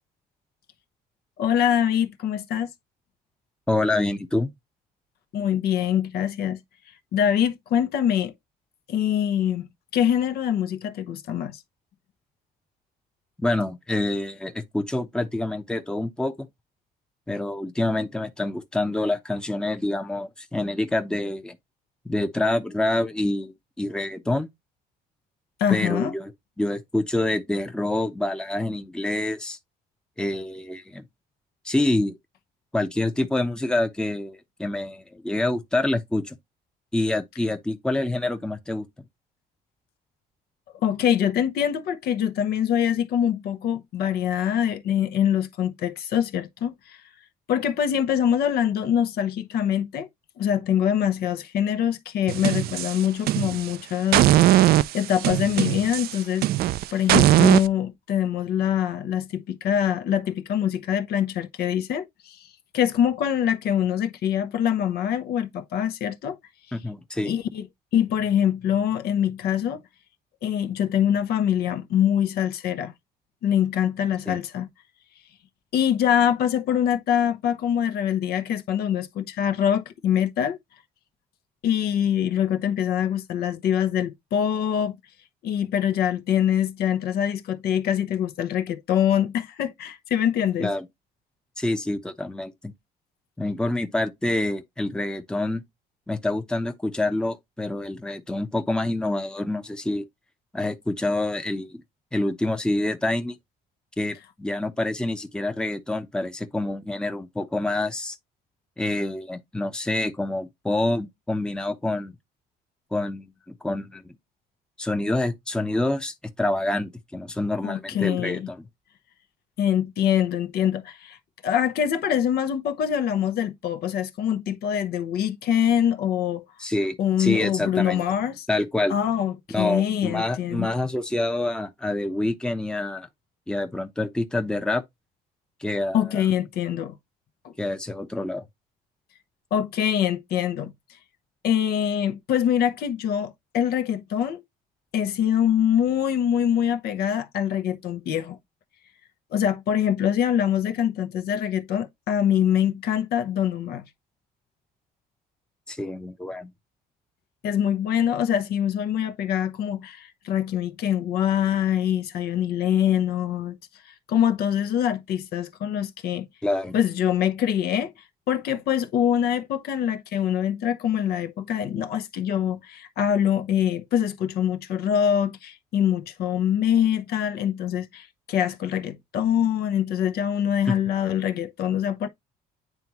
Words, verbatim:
Hola David, ¿cómo estás? Hola, bien, ¿y tú? Muy bien, gracias. David, cuéntame, eh, ¿qué género de música te gusta más? Bueno, eh, escucho prácticamente de todo un poco, pero últimamente me están gustando las canciones, digamos, genéricas de, de trap, rap y, y reggaetón, pero Ajá, yo, yo escucho desde rock, baladas en inglés, eh, sí, cualquier tipo de música que, que me llegue a gustar, la escucho. ¿Y a ti, a ti, cuál es el género que más te gusta? ok, yo te entiendo porque yo también soy así como un poco variada de- de- en los contextos, ¿cierto? Porque pues si empezamos hablando nostálgicamente, o sea, tengo demasiados géneros que me recuerdan mucho como a muchas etapas de mi vida. Entonces, por ejemplo, tenemos la, las típica, la típica música de planchar que dicen, que es como con la que uno se cría por la mamá o el papá, ¿cierto? Ujú, sí. Y, y por ejemplo, en mi caso, eh, yo tengo una familia muy salsera, le encanta la Sí. salsa. Y ya pasé por una etapa como de rebeldía, que es cuando uno escucha rock y metal, y luego te empiezan a gustar las divas del pop, y pero ya tienes, ya entras a discotecas y te gusta el reggaetón. ¿Sí me entiendes? Claro, sí, sí, totalmente. A mí por mi parte, el reggaetón me está gustando escucharlo, pero el reggaetón un poco más innovador. No sé si has escuchado el, el último C D de Tiny, que ya no parece ni siquiera reggaetón, parece como un género un poco más, eh, no sé, como pop combinado con, con, con sonidos, sonidos extravagantes que no son Ok, normalmente del reggaetón. entiendo, entiendo. ¿A qué se parece más un poco si hablamos del pop? O sea, es como un tipo de The Weeknd o, Sí, un, sí, o Bruno exactamente, Mars. tal cual. Ah, ok, No, más, entiendo. más asociado a, a The Weeknd y a, y a de pronto artistas de rap que a, Ok, entiendo. que a ese otro lado. Ok, entiendo. Eh, pues mira que yo el reggaetón he sido muy, muy, muy apegada al reggaetón viejo. O sea, por ejemplo, si hablamos de cantantes de reggaetón, a mí me encanta Don Omar. Sí, muy bueno. Es muy bueno, o sea, sí soy muy apegada como Rakim Kenway, Zion y Lennox, como todos esos artistas con los que Claro, pues yo me crié, porque pues hubo una época en la que uno entra como en la época de, no, es que yo hablo, eh, pues escucho mucho rock y mucho metal, entonces qué asco el reggaetón, entonces ya uno deja al lado el reggaetón, o sea, por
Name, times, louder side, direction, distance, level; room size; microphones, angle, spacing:
voice 1, 1.4-2.7 5.3-6.6 7.1-8.3 8.9-9.7 9.9-11.6 25.6-26.1 40.8-47.0 47.5-50.1 50.4-54.3 54.9-56.5 56.9-62.5 62.7-66.3 67.2-67.7 67.9-69.8 70.4-72.9 73.4-74.7 75.7-80.6 81.6-85.0 85.4-90.7 117.6-118.5 119.6-121.2 121.4-126.4 127.0-128.5 128.9-130.7 135.9-137.0 139.5-140.7 141.4-144.4 144.9-148.4 149.3-153.9 157.4-163.6 164.1-166.3 166.7-167.9 168.3-182.1, left 9 dB, 65° left, 0.8 m, -24 dB
voice 2, 3.7-4.5 13.4-16.5 17.3-21.6 22.1-24.5 25.7-26.3 26.6-29.6 30.2-31.0 31.6-32.2 32.7-36.4 36.9-38.9 66.7-67.3 74.3-74.4 90.6-90.9 91.6-92.7 93.4-95.6 96.1-100.0 100.5-101.8 102.1-103.4 104.0-108.2 108.8-112.1 112.9-113.3 113.6-114.1 114.8-118.7 126.6-128.0 128.5-129.0 129.5-133.1 133.5-134.8 135.6-136.0 137.6-138.4 155.7-156.5 166.4-166.8 180.7-180.8, left 2 dB, 5° left, 0.7 m, -27 dB
sound 1, 52.3-53.7 54.1-57.7, right 14 dB, 65° right, 0.4 m, -20 dB
9.2 x 3.5 x 2.9 m
cardioid pair, 110°, 17 cm